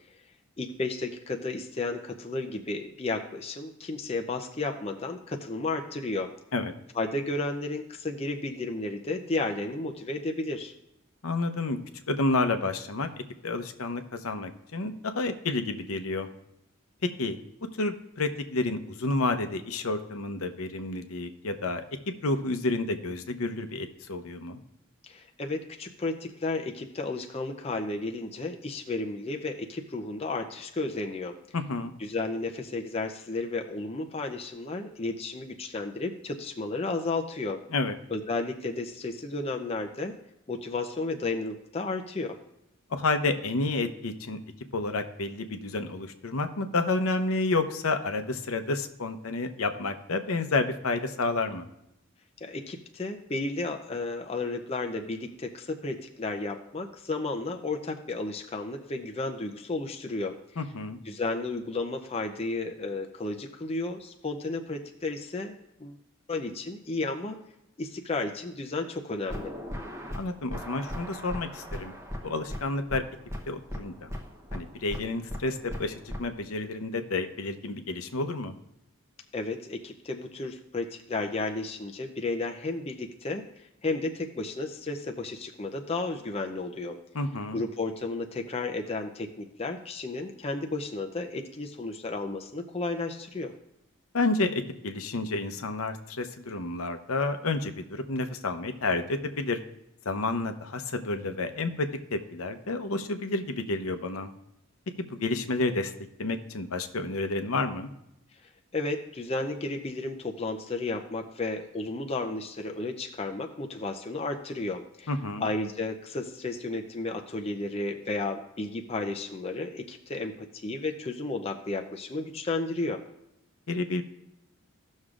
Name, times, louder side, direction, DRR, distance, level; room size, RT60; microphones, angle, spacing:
voice 1, 0.6-6.3 6.9-10.7 25.0-31.4 32.0-37.6 38.1-40.1 40.5-42.4 52.4-60.4 61.1-66.0 66.3-67.4 67.8-69.5 79.3-87.0 87.5-93.5 108.7-115.1 115.4-123.0, left 2 dB, 30° left, 3 dB, 0.5 m, -33 dB
voice 2, 11.2-11.8 12.1-13.1 13.4-16.3 17.2-17.4 17.8-24.6 31.5-31.9 37.7-38.0 42.9-44.4 44.7-51.7 60.6-61.0 70.2-71.9 72.2-73.0 73.5-74.1 74.5-78.5 87.1-87.6 94.1-99.6 100.0-104.3 105.0-105.9 106.2-107.9 115.1-115.5 123.7-124.0, left 3 dB, 75° left, 7 dB, 0.8 m, -30 dB
Network Sound (znet sequencer), 69.3-76.3, equal, 10° right, 0.8 m, -38 dB
16.5 x 6.4 x 2.4 m, 0.83 s
head